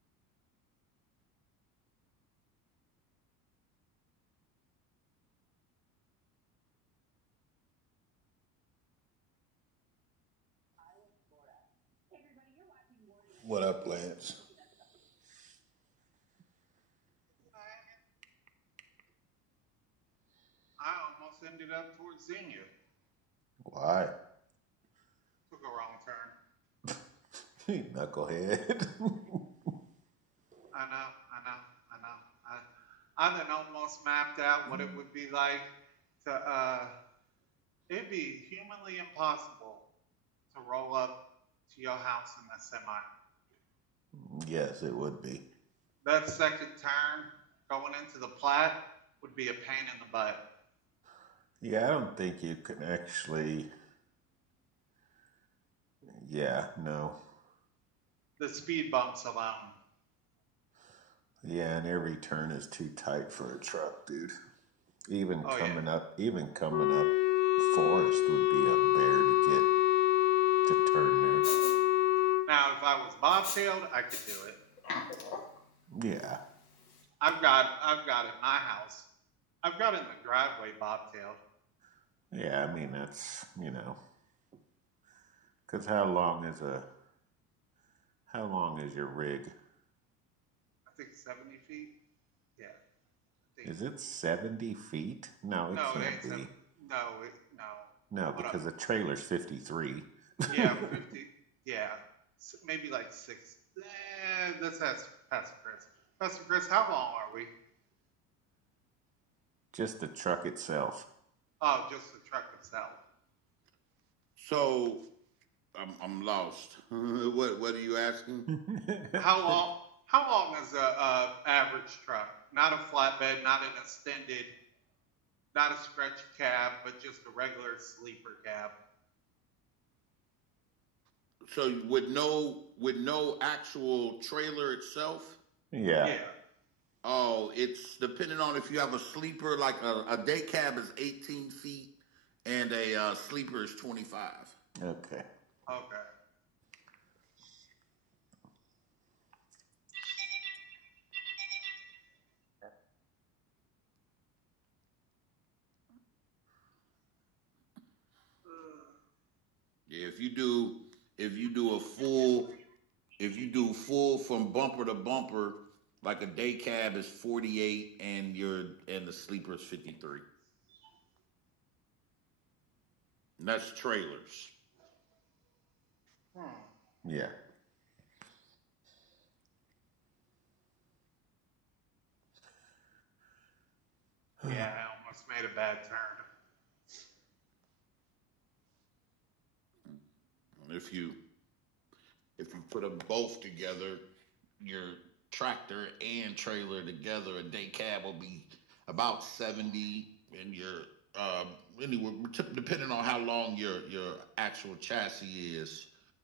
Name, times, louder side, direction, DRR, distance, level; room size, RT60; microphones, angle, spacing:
voice 1, 12.1-12.7 13.1-14.7 15.3-15.5 17.9-18.0 23.7-24.1 26.8-27.0 27.3-29.8 30.5-30.8 34.7-34.9 44.1-45.4 51.1-51.3 51.6-53.9 56.0-57.1 60.8-61.1 61.4-64.5 65.0-67.1 67.6-69.6 70.6-71.4 75.9-76.4 82.3-84.0 85.7-86.8 88.3-89.5 93.6-96.5 98.1-100.0 100.4-101.0 109.7-111.1 118.5-119.2 135.7-136.1 144.7-145.2 147.4-147.7 150.1-150.3 152.6-152.7 177.0-177.3 184.4-184.7, right 7 dB, 15° right, 9 dB, 0.5 m, -36 dB
voice 2, 20.8-22.7 25.6-26.3 30.7-31.6 31.9-35.7 36.3-37.0 37.9-39.8 40.5-41.1 41.8-43.1 46.0-47.3 47.7-48.7 49.2-50.4 58.4-59.7 65.4-65.8 72.5-74.6 77.2-79.0 79.6-81.4 91.0-91.9 92.6-92.8 93.6-93.7 95.7-96.4 96.8-97.9 98.4-98.5 100.5-101.3 101.7-102.0 102.4-105.8 106.2-107.5 111.6-112.4 112.7-112.9 119.2-119.7 120.1-124.5 125.5-128.7 136.0-136.3 145.7-146.1 149.9-150.8 151.1-152.0 158.4-158.9 163.4-163.5 170.7-170.8 176.3-176.7 184.5-186.3 186.9-187.1, right 10 dB, 50° right, 6 dB, 1.1 m, -34 dB
Wind instrument woodwind instrument, 66.7-72.5, left 15 dB, 40° left, 0.5 m, -26 dB
Respiratory sounds, 71.4-71.7 73.3-73.6 74.1-74.4 74.8-75.6 76.2-76.3, left 5 dB, 70° left, 1.3 m, -38 dB
voice 3, 114.4-115.1 115.7-118.5 131.5-135.4 137.0-141.9 142.4-144.6 155.9-156.0 159.9-160.7 161.2-162.5 163.2-165.5 166.0-170.2 173.4-174.5 189.8-190.0 190.6-191.1 192.0-192.1 192.4-194.0 194.6-195.0 195.3-198.4 198.9-200.1 200.3-200.9 201.1-205.9, right 11 dB, 65° right, 9 dB, 0.7 m, -35 dB
8.9 x 3.4 x 5.5 m, 0.69 s
figure-of-eight pair, 70°, 46 cm